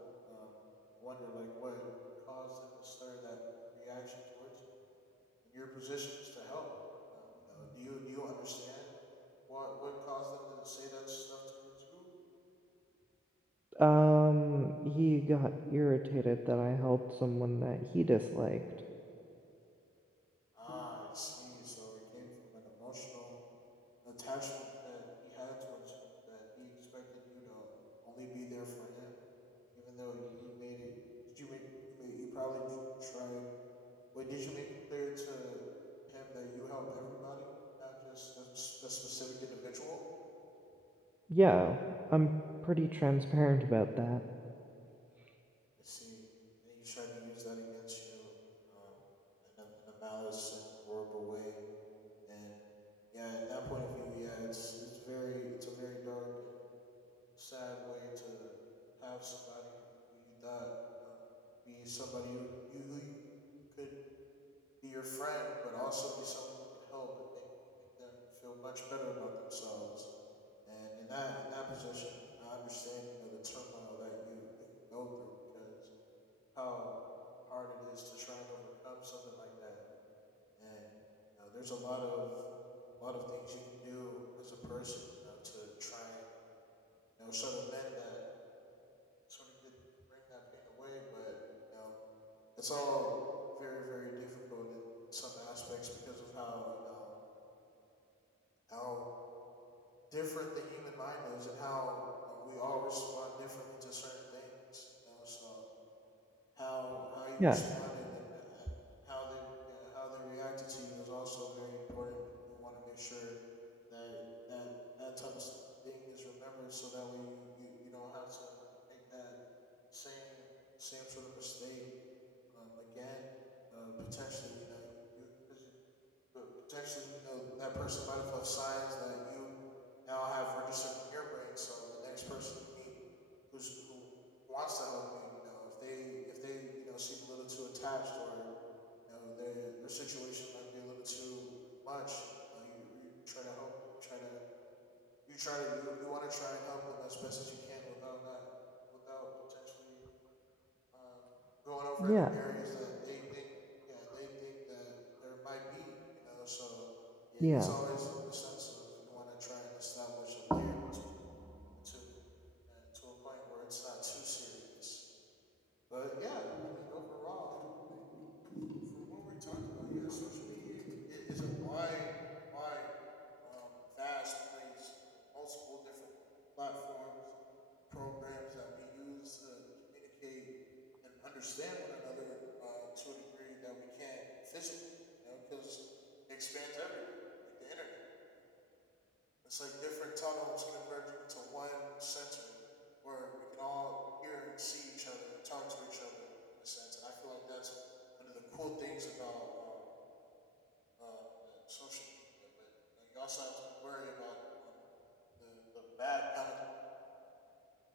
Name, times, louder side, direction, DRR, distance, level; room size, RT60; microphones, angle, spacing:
voice 1, 1.0-1.8 2.3-3.4 3.8-4.5 5.4-6.7 7.1-8.9 9.5-12.1 20.5-23.4 24.0-27.7 28.0-29.1 29.7-31.0 31.4-32.6 33.0-33.4 34.1-35.6 36.1-37.5 37.8-40.0 45.8-46.3 46.6-48.3 48.7-49.0 49.4-51.6 52.3-52.6 53.1-56.5 57.4-58.6 59.0-60.7 61.0-61.2 61.7-63.2 63.8-63.9 64.8-67.4 68.0-70.1 70.6-74.6 74.9-75.8 76.5-77.0 77.5-79.8 80.6-80.9 81.4-82.4 83.0-86.3 87.2-88.2 89.3-89.7 90.1-91.4 91.7-92.0 92.6-93.1 93.5-94.8 95.1-97.2 98.7-99.0 100.1-105.6 106.6-108.7 109.0-112.2 112.5-113.3 113.9-114.7 115.0-115.5 115.8-118.6 118.9-119.4 119.9-120.5 120.8-121.9 122.5-123.3 123.7-125.7 126.3-129.5 130.0-132.9 133.5-134.1 134.5-138.5 139.1-141.5 141.9-143.7 144.0-144.4 145.3-148.5 148.9-150.0 150.9-151.2 151.6-153.5 153.9-155.9 156.2-156.9 157.3-160.8 161.0-161.1 161.8-162.4 162.7-165.0 165.9-172.1 172.5-172.9 173.4-176.1 176.6-177.2 177.9-179.6 179.9-180.5 181.0-184.7 185.2-185.8 186.3-187.2 187.6-188.0 188.3-188.4 189.4-192.6 193.0-193.9 194.2-197.7 198.2-199.8 201.0-202.0 202.4-202.7 203.0-203.5 203.8-204.7 205.4-206.6, left 1 dB, 20° left, -2 dB, 2.6 m, -46 dB
voice 2, 13.8-18.6 41.3-41.8 42.1-42.3 42.6-44.2 107.4-107.6 152.0-152.3 157.4-157.7 160.5-161.0, right 1 dB, 10° right, 7 dB, 0.4 m, -30 dB
14.0 x 10.0 x 9.6 m, 2.8 s
head